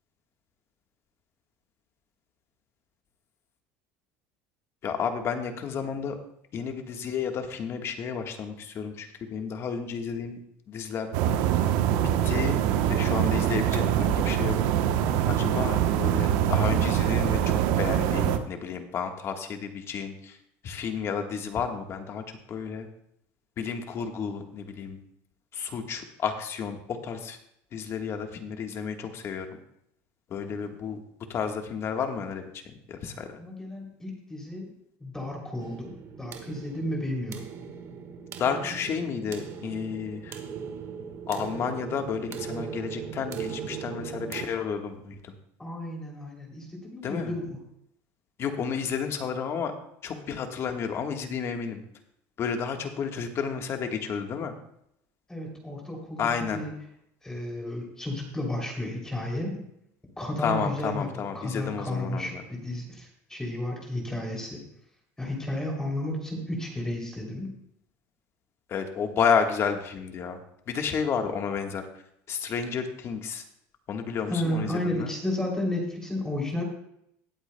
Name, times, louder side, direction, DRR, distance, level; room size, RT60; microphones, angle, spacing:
voice 1, 4.8-6.2 6.5-10.4 10.7-11.1 12.0-12.5 12.9-14.6 15.3-20.4 20.6-22.2 22.5-22.9 23.6-25.0 25.5-27.4 27.7-29.5 30.3-31.0 31.3-32.6 32.9-33.3 38.4-40.4 41.3-45.3 47.0-47.3 48.4-49.7 50.0-51.8 52.4-54.6 56.2-56.6 60.4-62.4 68.7-70.4 70.7-71.9 72.3-73.4 73.9-75.1, left 6 dB, 40° left, 5 dB, 1.4 m, -31 dB
sound 1, 11.1-18.4, right 10 dB, 70° right, 0.9 m, -24 dB
voice 2, 33.4-34.7 35.0-37.4 45.6-47.6 55.3-56.2 56.5-56.7 57.2-59.6 60.2-61.1 61.3-64.6 65.2-67.5 74.3-76.6, left 1 dB, 10° left, -1 dB, 3.0 m, -32 dB
sound 2, 35.6-44.5, right 7 dB, 45° right, 1.4 m, -39 dB
19.5 x 8.2 x 2.2 m, 0.76 s
supercardioid pair, 120°, 7 cm